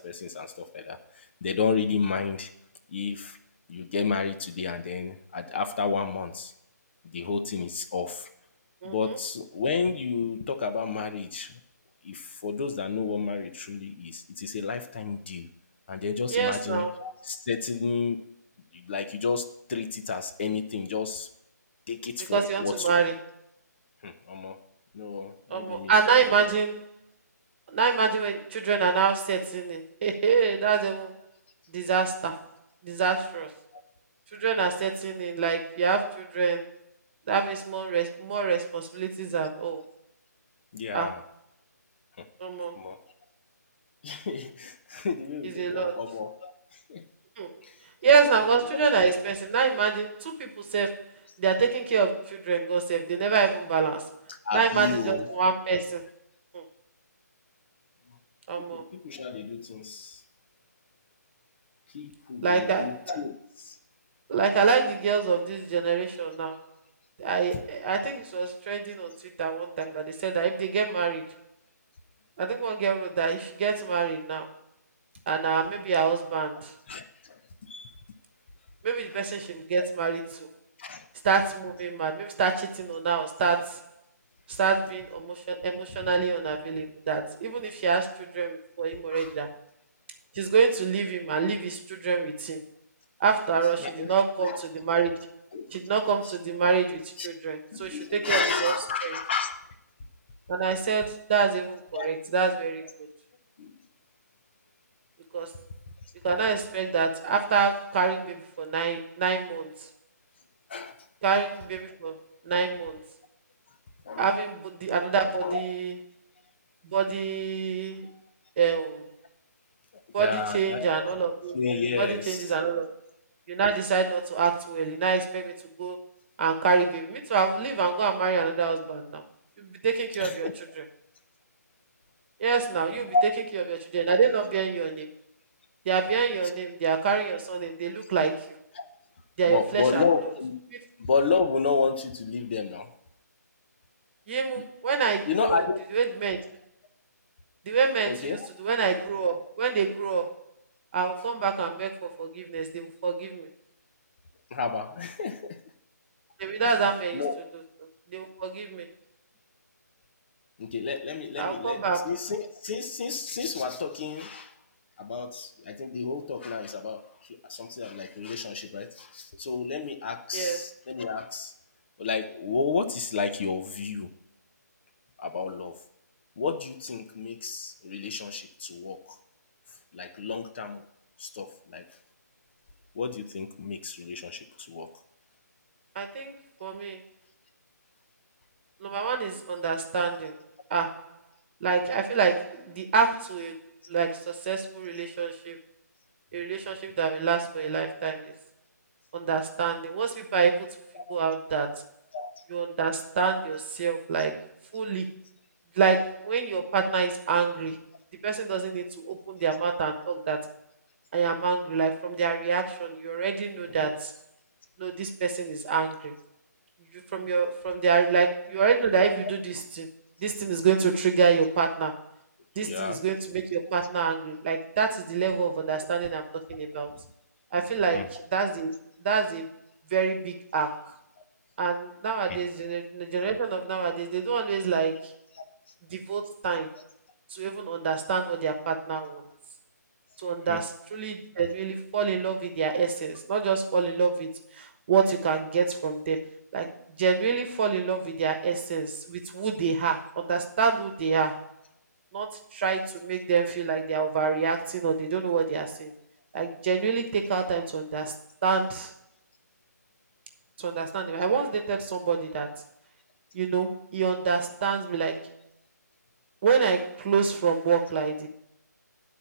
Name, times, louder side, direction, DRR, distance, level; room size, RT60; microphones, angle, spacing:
voice 1, 0.0-2.5 2.9-3.4 3.7-6.5 7.0-8.3 8.8-11.6 12.0-15.5 15.9-18.2 18.7-21.3 21.9-23.0 24.0-24.6 24.9-25.9 33.7-33.8 40.7-41.2 42.2-42.3 42.7-43.0 44.0-47.1 47.6-47.8 54.3-55.4 58.6-60.2 61.9-63.8 67.5-67.6 76.9-77.9 80.8-81.1 85.9-86.1 89.1-89.3 93.8-94.1 94.4-94.6 95.5-95.7 96.2-96.3 97.2-97.3 97.7-99.7 101.9-102.1 103.6-103.8 110.7-111.0 114.1-114.3 115.4-115.7 118.0-118.2 120.2-121.1 121.5-122.5 130.2-130.5 132.9-133.3 138.7-138.9 139.5-140.6 141.0-142.9 144.6-144.7 145.3-145.9 148.0-148.5 154.5-155.6 156.6-156.7 157.1-157.4 160.6-164.5 165.0-171.5 172.0-174.1 175.2-175.8 176.4-179.2 179.9-180.9 181.2-181.9 182.9-184.9 200.9-201.2 202.1-202.3 213.8-214.0 222.6-223.0 227.9-228.3 232.3-232.4 235.4-235.5 240.5-240.6, left 5 dB, 35° left, 9 dB, 0.6 m, -31 dB
voice 2, 8.8-9.2 16.3-16.9 22.3-23.1 25.5-26.9 27.7-31.1 31.7-32.5 32.8-33.5 34.3-36.7 37.3-39.8 40.9-41.1 42.4-42.8 45.4-45.9 47.4-47.5 48.0-51.0 51.4-54.2 54.5-56.0 56.5-56.6 58.5-58.8 62.4-63.0 64.3-66.6 67.2-69.1 69.4-71.4 72.4-74.5 75.3-76.7 78.8-80.5 81.2-83.8 84.5-89.5 90.3-92.6 93.2-95.4 95.7-98.7 99.0-99.2 100.5-102.9 105.3-105.5 106.2-109.9 111.2-112.2 112.4-113.0 114.2-115.9 116.8-118.1 118.6-119.1 120.1-122.9 123.5-125.5 125.8-126.0 126.4-129.2 129.6-130.5 132.4-133.1 133.5-135.1 135.8-138.6 139.4-140.0 144.3-145.6 145.9-146.4 147.7-150.3 150.9-153.5 156.4-157.2 158.1-158.9 161.4-162.0 170.3-170.6 185.9-186.3 186.6-187.0 188.8-190.4 190.7-191.1 191.6-193.6 193.9-195.6 196.3-198.3 199.1-200.8 201.1-201.8 202.5-204.5 204.7-205.1 205.7-207.8 208.2-210.5 211.1-214.1 214.8-216.1 216.9-219.9 220.2-222.0 222.5-226.9 227.5-228.7 229.0-229.5 229.9-230.9 231.6-235.1 235.9-236.7 237.3-239.3 240.2-251.4 252.1-255.9 256.3-258.2 258.4-258.9 260.6-262.6 263.3-265.3 266.4-268.3, right 5 dB, 35° right, 5 dB, 1.1 m, -26 dB
10.0 x 4.3 x 7.1 m, 0.78 s
figure-of-eight pair, 150°, 10 cm